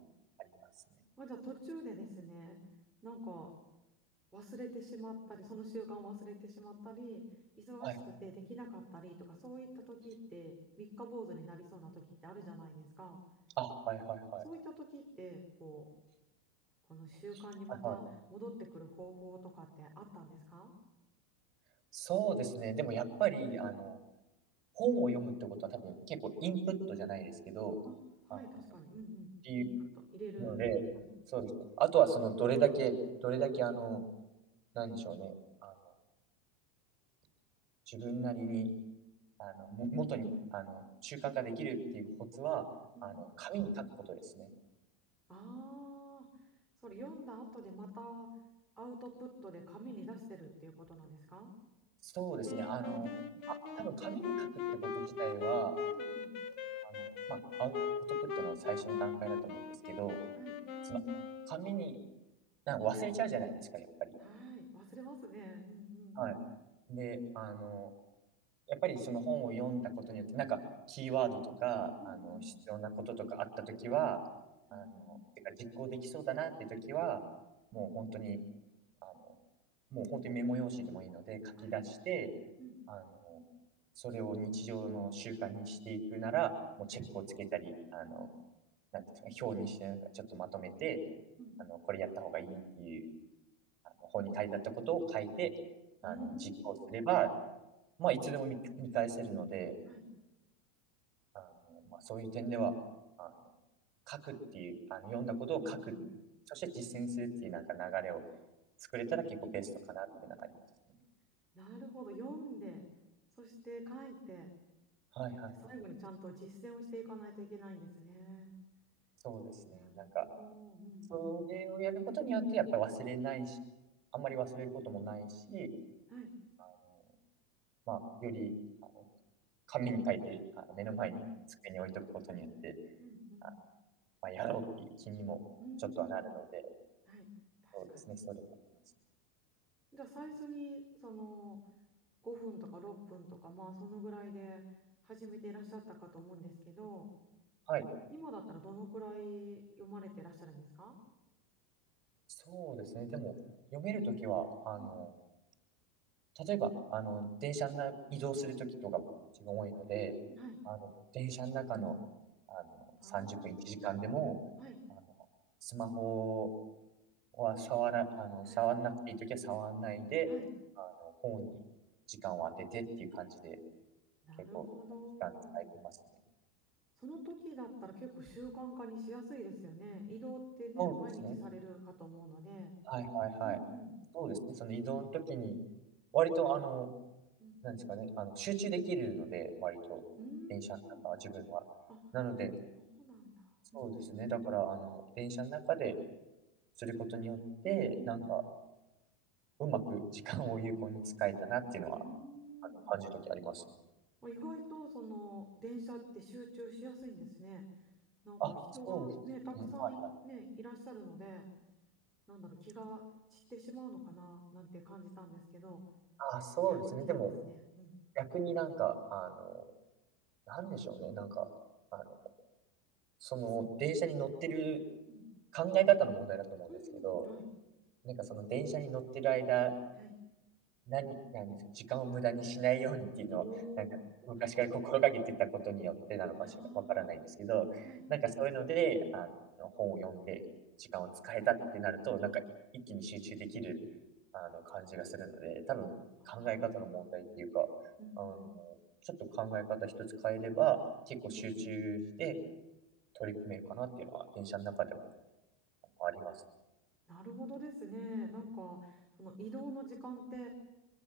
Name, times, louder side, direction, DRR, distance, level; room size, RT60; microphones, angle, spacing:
voice 1, 1.2-2.6 3.0-3.5 4.3-7.2 7.6-13.2 14.4-15.9 16.9-20.7 27.8-29.7 30.1-30.6 31.0-31.1 34.8-35.0 42.9-43.3 45.3-46.3 46.8-48.3 48.8-51.5 52.8-53.4 54.4-54.8 55.9-56.3 60.3-60.6 64.2-66.2 72.0-72.5 74.7-75.1 77.7-77.9 81.6-81.8 82.6-82.8 86.9-87.1 91.4-91.6 96.0-96.9 99.8-100.0 105.6-106.1 109.4-109.7 110.1-110.3 111.5-112.8 113.4-114.5 115.6-118.5 119.7-121.4 126.1-126.3 130.8-131.3 133.0-133.5 135.6-136.3 137.1-137.3 137.6-138.1 139.9-141.6 142.2-144.7 145.0-147.1 148.1-151.0 154.8-155.0 159.9-160.6 163.0-164.0 164.6-164.8 168.4-168.6 170.3-170.5 174.2-175.6 177.0-182.7 183.4-183.9 187.4-187.8 190.2-191.1 191.9-192.0 192.8-193.3 193.7-194.2 197.6-198.3 201.9-202.8 204.2-207.7 208.2-211.5 212.3-215.8 216.7-217.9 225.1-225.3 226.7-227.5 230.0-230.1 233.3-234.0 234.4-234.5 236.4-237.2 237.8-238.0 246.2-247.4 248.0-248.5 251.3-251.7 257.1-260.5, right 1 dB, 10° right, 0 dB, 5.5 m, -48 dB
voice 2, 13.6-14.5 17.7-18.0 21.9-24.0 24.8-27.8 28.3-28.4 29.4-29.6 30.4-30.8 31.3-34.0 34.7-35.3 35.6-35.7 37.9-38.7 39.4-42.0 42.3-42.6 43.0-44.5 52.0-53.1 53.5-54.5 54.8-55.7 56.8-57.8 58.1-60.2 60.9-61.0 61.5-61.9 62.7-64.2 66.1-66.4 66.9-67.9 68.7-70.6 70.9-72.4 72.7-74.2 74.7-75.2 75.4-77.2 77.7-78.4 79.0-79.2 79.9-82.3 82.9-83.4 84.0-86.5 86.8-88.3 88.9-91.0 91.6-93.1 93.8-95.5 96.0-97.3 98.0-99.8 101.3-102.7 103.2-103.3 104.1-105.8 106.5-108.2 108.9-110.5 115.1-115.5 119.2-120.2 121.1-123.6 124.1-125.7 126.6-126.7 127.9-128.5 128.8-129.0 129.7-131.2 131.6-132.0 132.3-132.7 133.4-133.5 134.2-134.6 135.0-135.4 136.0-136.6 137.7-138.4 147.7-147.8 152.5-153.3 153.7-155.1 156.3-159.0 159.4-160.1 160.6-160.8 161.1-162.0 162.5-162.8 163.1-164.4 165.6-166.5 167.4-170.3 170.8-171.6 172.1-173.6 174.5-174.7 175.2-175.9 180.8-180.9 181.2-181.3 182.9-183.6 184.1-185.6 186.1-186.9 187.6-190.0 190.5-190.6 191.0-191.6 192.1-192.5 193.7-195.9 196.8-197.4 197.6-198.4 199.6-202.0 202.6-203.6 208.4-208.5 208.9-209.1 209.5-210.1 216.2-217.3 218.1-219.6 220.5-221.5 221.9-222.0 223.2-224.8 225.5-227.3 228.0-229.7 230.9-233.4 233.8-233.9 234.2-236.3 236.9-239.3 239.6-240.4 240.8-242.4 242.7-243.8 244.3-245.9 246.2-247.7 248.2-248.7 249.0-250.8 251.1-252.4 253.1-255.0 256.0-256.4, right 8 dB, 40° right, 6 dB, 6.7 m, -37 dB
Wind instrument woodwind instrument, 52.4-61.9, left 7 dB, 50° left, 2.8 m, -40 dB
26.5 x 22.0 x 7.7 m, 0.93 s
supercardioid pair, 125°, 0 cm